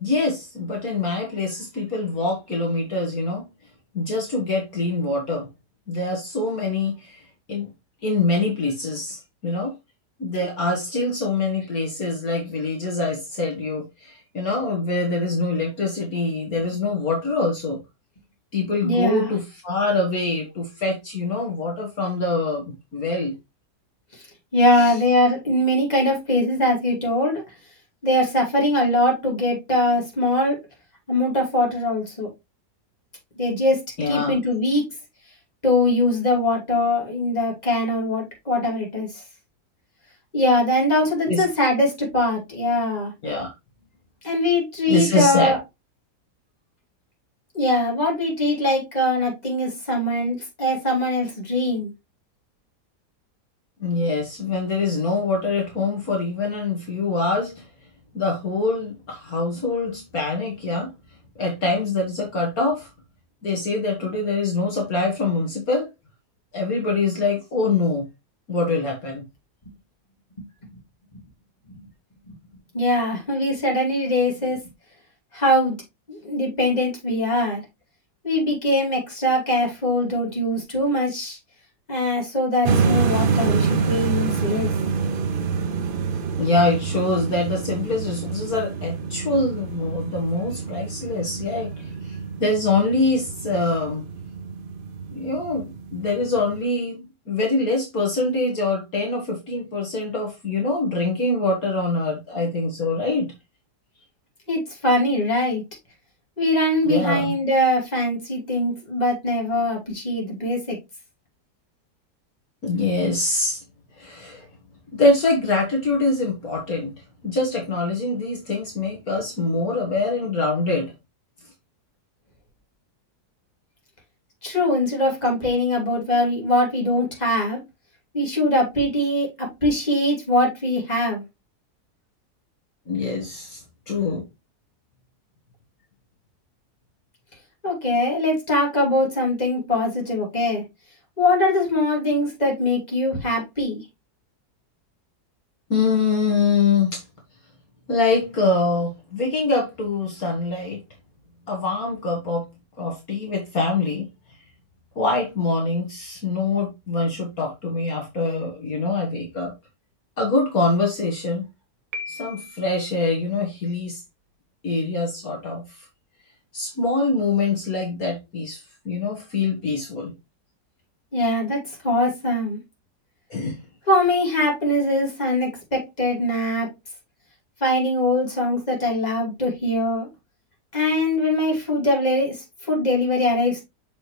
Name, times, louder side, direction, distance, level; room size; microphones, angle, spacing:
voice 1, 0.0-3.4 3.9-5.5 5.9-7.7 8.0-9.7 10.2-17.8 18.5-23.3 24.8-24.9 34.0-34.3 41.3-41.4 43.2-43.5 44.9-45.5 53.8-57.7 58.1-60.9 61.4-62.9 63.4-65.9 66.5-68.1 68.5-69.2 86.4-94.0 95.1-103.3 106.9-107.3 112.6-113.6 114.0-114.5 114.9-116.9 117.2-120.9 132.9-134.3 145.7-147.0 147.9-150.8 151.5-152.5 152.8-154.1 155.0-159.5 160.2-161.5 162.1-164.0 164.6-165.9 166.5-170.1 173.3-173.6, left 3 dB, 60° left, 2.1 m, -24 dB
voice 2, 18.8-19.4 24.1-24.2 24.5-27.5 28.0-30.6 31.1-32.3 33.4-33.8 34.1-34.8 35.6-39.2 40.3-43.1 44.2-45.6 47.5-51.9 72.7-74.6 75.3-75.8 76.1-77.6 78.2-81.4 81.9-84.7 104.5-105.6 106.4-110.8 124.4-127.6 128.1-131.2 137.6-140.6 141.2-143.8 171.1-172.6 173.9-176.7 177.6-180.1 180.7-183.6, left 1 dB, 25° left, 2.7 m, -22 dB
sound 1, 82.6-96.6, right 5 dB, 65° right, 0.5 m, -27 dB
Piano, 161.9-162.9, left 2 dB, 85° right, 1.6 m, -36 dB
6.4 x 5.5 x 3.1 m
omnidirectional pair, 1.8 m